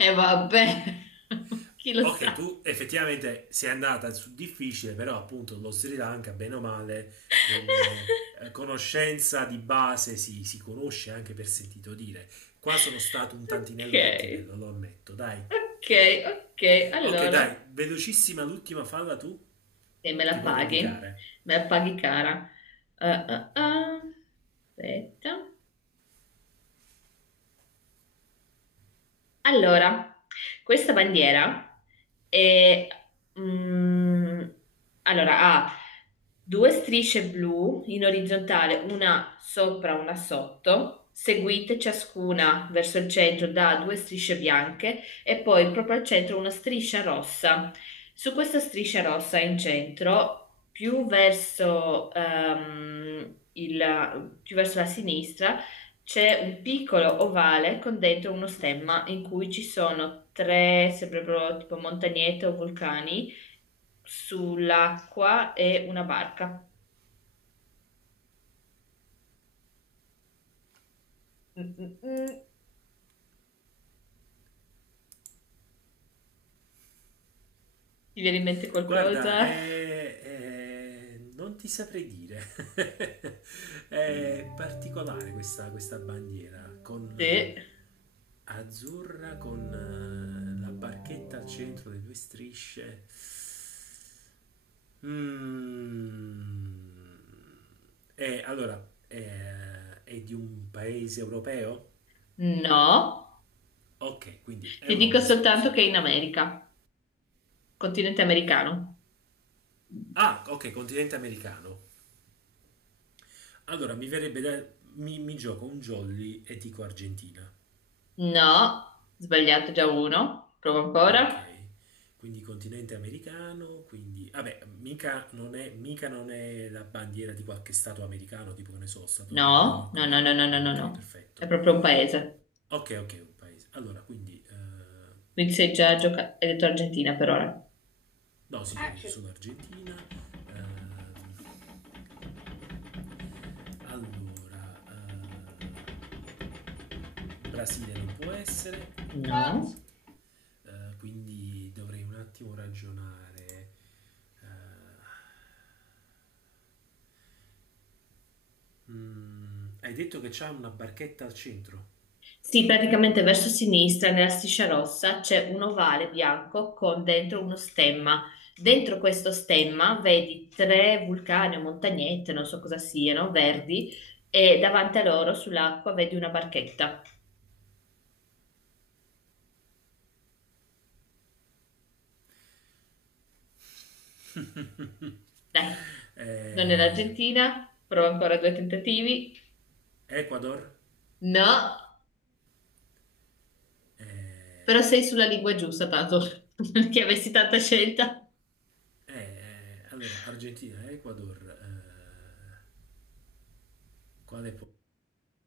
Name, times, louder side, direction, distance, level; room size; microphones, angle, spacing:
voice 1, 0.0-2.3 7.3-8.3 12.7-13.2 13.5-13.6 13.9-14.4 15.5-17.5 20.0-20.9 21.5-22.5 23.0-24.1 24.8-25.5 29.4-31.7 32.3-33.0 33.4-34.5 35.1-36.0 36.5-50.4 50.8-63.5 64.1-66.6 71.6-72.4 78.2-79.6 87.2-87.7 102.4-103.3 104.6-106.6 107.8-108.9 109.9-110.1 118.2-118.9 119.2-121.5 129.3-131.0 131.4-132.3 135.4-137.6 149.1-149.7 162.5-177.0 185.5-186.0 186.5-189.3 191.2-191.9 194.7-198.2 200.0-200.3, left 4 dB, 40° left, 0.3 m, -24 dB
voice 2, 2.0-8.1 8.3-15.5 17.0-19.4 20.3-21.2 78.9-87.4 88.5-94.0 95.0-97.6 98.2-98.9 99.1-101.9 104.0-105.3 110.2-111.8 113.3-117.5 121.1-121.5 122.2-129.9 130.5-131.5 132.7-135.1 138.5-140.1 140.5-141.6 143.8-145.9 147.4-148.9 150.6-153.7 154.4-155.5 158.9-161.8 183.6-185.2 185.6-187.1 190.1-190.7 194.0-194.7 199.1-202.6 204.3-204.6, right 6 dB, 55° right, 0.3 m, -35 dB
Recurving Filter Arp, 84.1-87.6 89.1-91.8, right 2 dB, 40° right, 0.7 m, -42 dB
sound 1, 138.6-139.2 139.5-150.1, left 1 dB, 10° left, 0.6 m, -41 dB
3.7 x 2.3 x 3.0 m
head